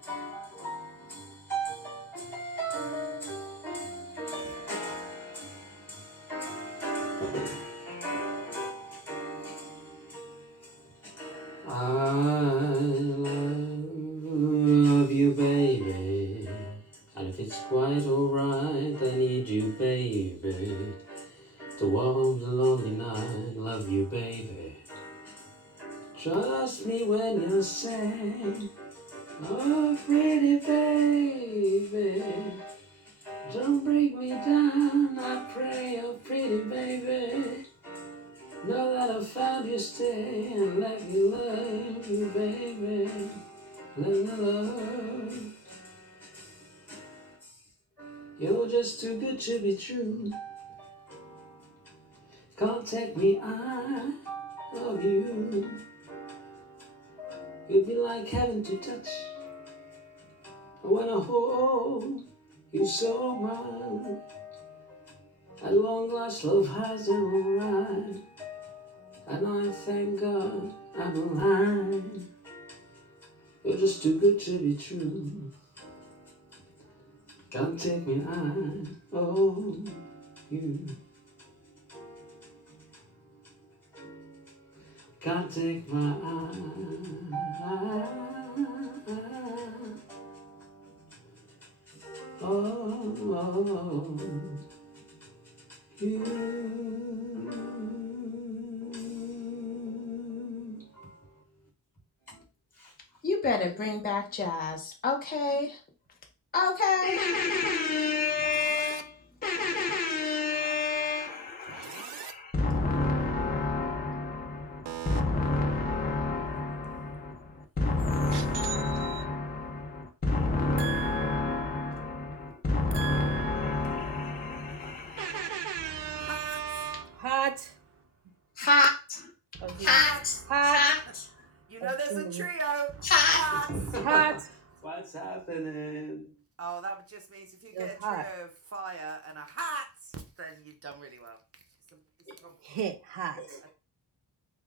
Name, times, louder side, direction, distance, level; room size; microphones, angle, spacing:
voice 1, 0.0-47.4 48.0-76.9 77.3-81.0 81.4-81.5 81.9-83.0 83.9-91.2 91.5-91.6 91.9-101.2 102.3-102.4 102.8-102.9 133.7-134.2 134.8-136.3 142.3-142.4 143.4-143.6, right 2 dB, 5° left, 1.4 m, -31 dB
voice 2, 103.2-105.8 106.5-125.5 128.6-128.9 129.8-130.3 130.7-131.0 133.0-133.4, left 3 dB, 20° left, 0.6 m, -28 dB
voice 3, 108.4-109.0 111.7-112.3 114.9-115.2 118.3-119.2 120.8-122.0 122.9-124.1 125.2-127.8 129.6-130.0 130.5-130.8 131.8-132.4 134.0-134.4 137.7-138.3 142.6-143.7, right 7 dB, 80° right, 0.5 m, -33 dB
voice 4, 125.8-127.3 129.5-130.9 131.4-134.1 136.6-141.6 141.9-142.0 142.4-142.8, right 4 dB, 35° right, 0.6 m, -37 dB
3.5 x 2.0 x 3.5 m
wide cardioid pair, 100°, 41 cm